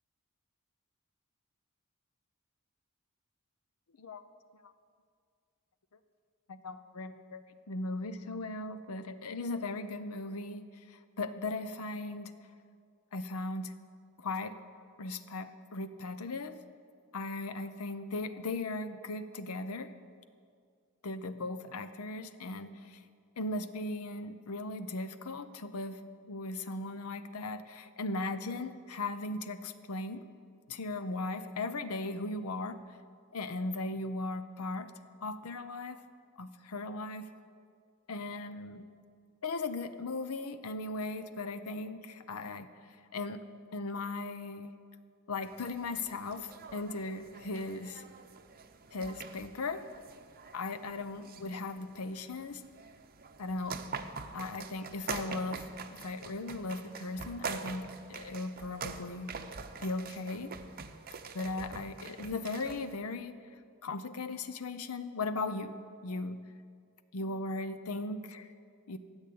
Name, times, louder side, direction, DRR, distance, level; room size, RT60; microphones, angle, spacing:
voice 1, 6.5-12.3 13.1-13.7 14.2-14.6 15.0-16.6 17.1-19.9 21.0-23.0 23.4-26.0 26.3-30.2 30.7-32.8 33.3-34.9 35.2-36.0 36.4-37.3 38.1-38.9 39.4-42.7 43.1-43.4 43.7-44.7 45.3-48.0 48.9-49.9 50.5-52.6 53.4-53.8 54.3-55.7 56.0-59.3 59.8-60.5 61.3-63.4 63.8-65.8 66.0-66.4 67.1-68.5 68.9-69.0, left 2 dB, 70° left, 12 dB, 0.7 m, -37 dB
sound 1, 45.5-63.0, right 5 dB, 45° right, 0.7 m, -45 dB
13.5 x 8.2 x 8.5 m, 2.2 s
head